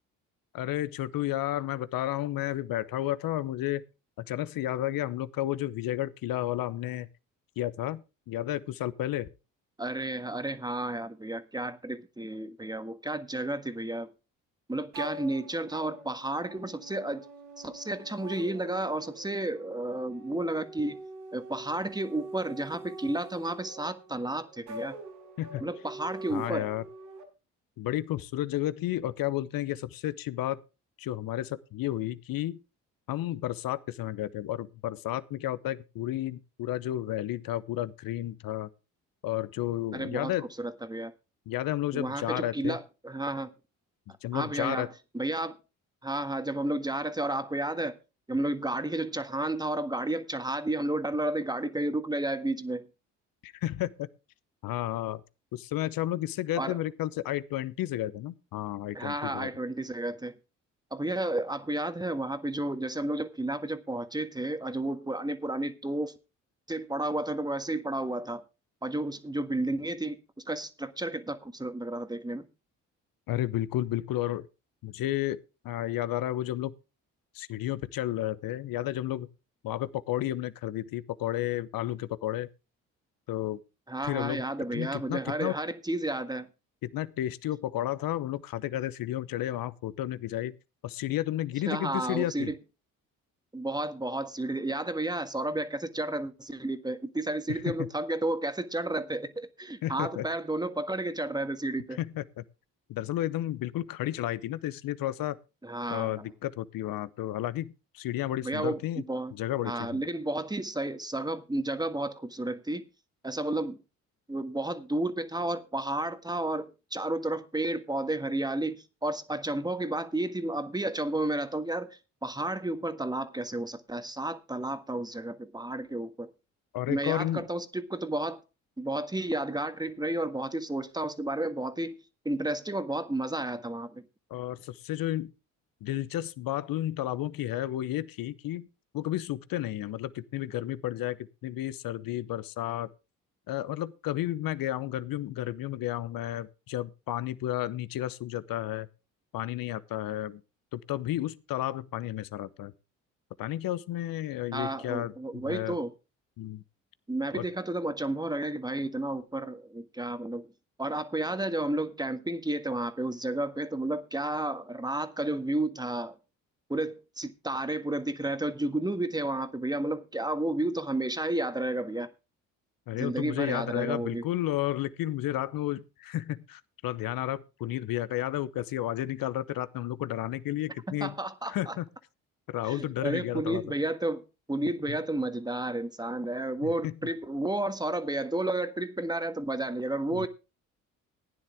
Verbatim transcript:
अरे छोटू यार, मैं बता रहा हूँ। मैं अभी बैठा हुआ था और मुझे अचानक से याद आ गया हम लोग का वो जो विजयगढ़ किला वाला हमने किया था। याद है कुछ साल पहले। अरे अरे हाँ यार भैया, क्या ट्रिप थी। भैया वो क्या जगह थी भैया। मतलब क्या नेचर था, और पहाड़ के ऊपर सबसे अज, सबसे अच्छा मुझे ये लगा, और सबसे अ, वो लगा कि पहाड़ के ऊपर जहाँ पे किला था वहां पे सात तालाब थे भैया। मतलब पहाड़ के हाँ ऊपर। यार, बड़ी खूबसूरत जगह थी। और क्या बोलते हैं कि सबसे अच्छी बात जो हमारे साथ ये हुई कि हम बरसात के समय गए थे। और बरसात में क्या होता है कि पूरी पूरा जो वैली था पूरा ग्रीन था। और जो अरे याद बहुत है खूबसूरत था भैया। याद है हम लोग जब वहां का जा जो रहे थे, किला। हाँ हाँ। जब हम हाँ लोग भैया जा रहे याद। थे। भैया आप। हाँ हाँ, जब हम लोग जा रहे थे और आपको याद है कि हम लोग गाड़ी के जो चढ़ान था, और अब गाड़ी अब चढ़ा दी, हम लोग डर लग रहा था गाड़ी कहीं रुक न जाए बीच में। हाँ हाँ, उस समय अच्छा हम लोग किससे गए थे? और मेरे ख्याल से आई ट्वेंटी से गए थे ना। हाँ, आई हाँ ट्वेंटी हाँ, से आई गए थे। ट्वेंटी से गए थे। अब भैया आपको याद है वहां पे जो, जैसे हम लोग जब किला पे जब पहुंचे थे, और जो वो पुराने पुराने तोप से पड़ा हुआ था, तो वैसे ही पड़ा हुआ था। और जो उस जो बिल्डिंगें थी, उसका स्ट्रक्चर कितना खूबसूरत लग रहा था देखने में। अरे बिल्कुल बिल्कुल। और मुझे आ, याद आ रहा है वो जब हम लोग सीढ़ियों पे चल रहे थे। याद है जब हम लोग वहाँ पे पकौड़ी हमने खरीदी थी, पकौड़े, आलू के पकौड़े। तो हाँ फिर हम हाँ, लोग याद है कितनी भैया, कितना मुझे हर कितना हर एक चीज याद है। कितना टेस्टी वो पकौड़ा था। हम लोग खाते खाते सीढ़ियों पे चढ़े, वहाँ फोटो हमने खिंचाई। और सीढ़ियाँ तुमने गिरी थी, कितनी हाँ वो सीढ़ियाँ थी। सीढ़ी। बहुत बहुत सीढ़ी याद है भैया, सौरभ भैया कैसे चढ़ रहे थे सीढ़ी पे, इतनी सारी सीढ़ी थी, हम लोग थक गए तो वो कैसे चढ़ रहे थे। हाथ पैर दोनों पकड़ के चढ़ रहे थे सीढ़ी पे। दरअसल वो एकदम बिल्कुल खड़ी चढ़ाई थी ना, तो इसलिए थोड़ा सा अ, हाँ दिक्कत होती वहाँ तो। हालांकि सीढ़ियाँ बड़ी भैया वो सुंदर थी, बहुत। जगह बड़ी अच्छी हाँ थी। लेकिन बहुत ही सही जगह, जगह बहुत खूबसूरत थी। ऐसा मतलब वो बहुत दूर पे था, और पहाड़ था, और चारों तरफ पेड़ पौधे हरियाली। और अचंभों की बात ये थी, अब भी अचंभों में मैं रहता हूँ कि यार पहाड़ के ऊपर तालाब कैसे हो सकता है। सात तालाब था उस जगह पे पहाड़ के ऊपर। और मैं एक और याद इन करता हूँ उस ट्रिप को, तो बहुत बहुत ही यादगार ट्रिप रही, और बहुत ही सोचता हूँ उसके बारे में, बहुत ही इंटरेस्टिंग, और बहुत मजा आया था वहां पे। और सबसे जो दिलचस्प बात उन तालाबों की है वो ये थी कि वो कभी सूखते नहीं है। मतलब कितनी भी गर्मी पड़ जाए, कितनी भी सर्दी बरसात, अ, मतलब कभी भी मैं गया हूँ, गर्मियों गर्मियों में गया हूँ मैं, जब पानी पूरा नीचे का सूख जाता है, पानी नहीं आता है, तो तब भी उस तालाब में पानी हमेशा रहता है। पता नहीं क्या उसमें अ, ये हाँ क्या व- वही है। तो। हम्म, मैं भी और देखा तो एकदम अचंभव रह गया कि भाई इतना ऊपर क्या मतलब। और आपको याद है जब हम लोग कैंपिंग किए थे वहां पे उस जगह पे, तो मतलब क्या रात का जो व्यू था, पूरे सितारे पूरे दिख रहे थे, और जुगनू भी थे वहां पे भैया। मतलब क्या वो व्यू तो हमेशा ही याद रहेगा भैया। अरे वो तो जिंदगी मुझे भर याद याद रहेगा रहेगा वो व्यू। बिल्कुल। और लेकिन मुझे रात में वो थोड़ा ध्यान आ रहा, पुनीत भैया का याद है वो कैसी आवाजें निकाल रहे थे रात में हम लोग को डराने के लिए कितनी। राहुल तो डर भी अरे गया था थोड़ा पुनीत सा। भैया तो पुनीत भैया तो मजेदार इंसान है। वो ट्रिप, वो और सौरभ भैया, दो लोग अगर ट्रिप पे ना रहे तो मजा नहीं। अगर वो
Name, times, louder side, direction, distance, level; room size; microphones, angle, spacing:
voice 1, 0.5-3.8 4.2-7.1 7.6-9.3 25.4-25.7 26.3-26.8 27.8-30.6 31.0-32.6 33.1-38.7 39.2-40.5 41.5-42.8 44.2-44.9 53.4-54.1 54.6-55.2 55.5-59.5 73.3-74.5 74.8-76.7 77.3-79.3 79.6-82.5 83.3-83.6 84.0-84.4 84.7-85.5 86.8-90.5 90.8-92.5 97.5-97.9 99.8-100.3 102.0-102.4 102.9-105.4 105.9-109.0 109.3-110.0 126.7-127.5 134.3-135.3 135.8-138.7 138.9-141.2 141.4-142.9 143.5-148.9 149.3-150.4 150.7-152.7 153.4-155.8 156.4-156.6 157.3-157.4 172.9-181.2 181.5-181.9 182.5-183.6 184.9-185.0 186.6-187.0 190.1-190.3, left 14 dB, 60° left, 0.9 m, -32 dB
voice 2, 9.8-14.1 14.7-17.3 17.6-21.0 21.3-25.0 25.6-26.7 39.9-40.3 40.6-41.1 41.9-43.5 44.3-44.9 45.1-45.6 46.0-48.0 48.3-52.8 56.6-56.8 58.9-60.3 60.9-66.1 66.7-68.4 68.8-70.2 70.5-72.5 83.9-86.5 91.6-92.6 93.5-102.0 105.6-106.1 108.4-108.8 109.1-109.3 109.6-112.8 113.2-113.8 114.3-126.3 126.9-128.4 128.8-132.0 132.2-133.9 154.5-155.9 157.1-160.5 160.8-166.1 166.7-172.1 172.9-174.2 180.9-181.7 182.6-184.2 184.5-190.3, right 1 dB, 10° right, 1.5 m, -32 dB
sound 1, 14.9-27.2, right 2 dB, 75° right, 4.3 m, -44 dB
15.5 x 10.0 x 3.6 m
hypercardioid pair, 55°, 38 cm